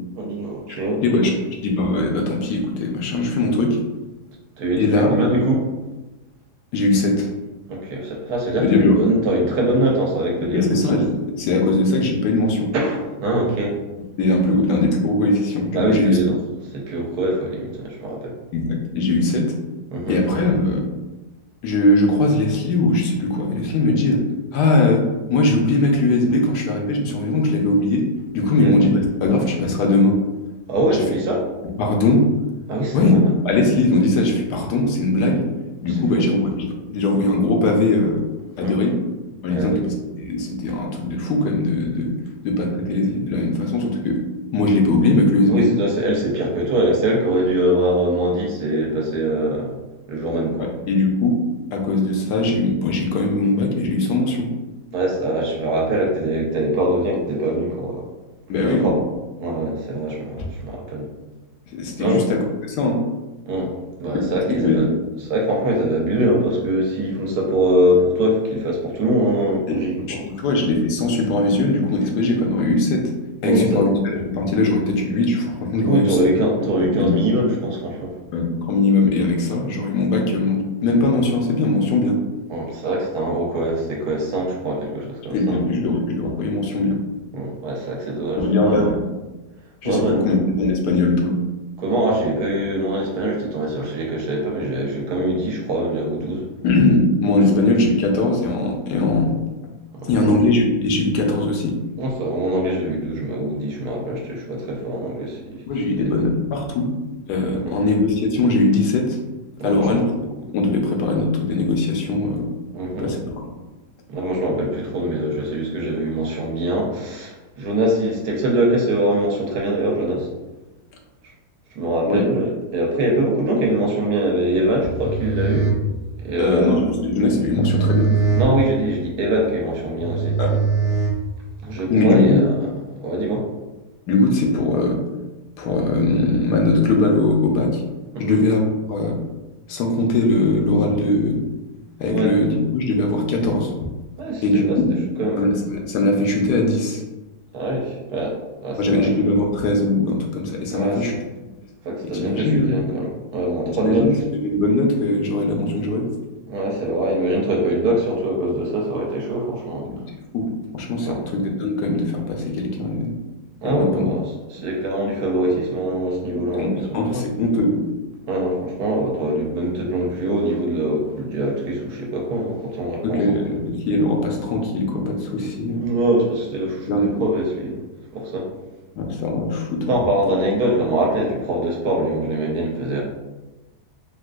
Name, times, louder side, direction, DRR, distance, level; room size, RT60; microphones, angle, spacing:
voice 1, 0.2-1.0 4.6-5.6 7.7-10.6 12.7-13.8 15.7-16.4 16.7-18.3 19.9-20.2 28.6-28.7 30.7-31.4 32.7-33.3 36.2-36.3 38.6-38.8 39.5-39.8 45.5-49.8 50.1-50.7 54.9-58.1 58.5-59.0 59.4-61.1 62.0-62.2 63.5-63.7 64.0-64.9 65.3-70.3 73.4-73.8 75.8-78.1 82.5-85.6 87.3-88.9 89.8-90.2 91.8-96.4 100.0-100.4 102.0-105.6 106.0-106.1 107.6-107.7 109.6-110.0 112.7-113.1 114.1-120.3 121.8-125.7 126.2-126.7 128.3-130.4 131.6-132.4 133.0-133.5 138.1-138.4 142.1-142.3 144.2-144.8 145.2-145.4 147.5-148.4 148.6-149.1 150.7-151.0 151.8-154.2 156.5-159.9 161.1-161.3 163.6-164.2 164.5-166.9 167.1-167.3 168.3-173.2 175.3-175.5 175.8-177.8 178.1-178.5 179.9-183.0, right 1 dB, 70° right, -1 dB, 1.2 m, -23 dB
voice 2, 1.6-3.8 4.8-5.4 6.7-7.3 8.6-9.0 10.4-12.7 14.2-16.2 18.5-19.5 20.1-20.9 21.6-24.2 24.5-28.1 28.3-30.2 30.9-31.0 31.8-32.3 32.9-35.5 35.8-36.6 36.9-38.2 38.6-38.9 39.4-39.9 40.2-42.1 42.4-44.2 44.5-45.7 50.6-51.4 51.7-54.5 58.5-59.0 60.4-60.5 61.7-62.4 62.7-63.0 64.6-64.8 70.1-73.1 73.4-73.9 74.2-76.2 77.0-77.1 78.3-82.2 85.3-87.0 88.4-89.0 89.8-91.4 96.6-99.4 100.1-101.8 105.7-106.9 107.3-109.2 109.6-110.1 110.5-112.5 113.0-113.2 122.1-122.3 126.4-128.1 130.4-130.6 131.9-132.4 134.1-135.0 135.6-137.8 138.2-138.6 138.9-139.2 139.7-141.4 142.0-143.7 144.4-144.9 145.4-147.0 148.8-151.2 152.0-152.8 153.6-154.2 154.4-156.1 159.8-160.0 160.3-160.5 160.7-163.2 163.6-164.1 166.3-167.9 173.0-175.8 176.8-177.2 179.0-180.0, left 2 dB, 80° left, 1 dB, 1.2 m, -20 dB
sound 1, 124.7-131.7, right 5 dB, 50° right, 0.8 m, -23 dB
3.6 x 2.4 x 2.4 m, 1.1 s
omnidirectional pair, 1.8 m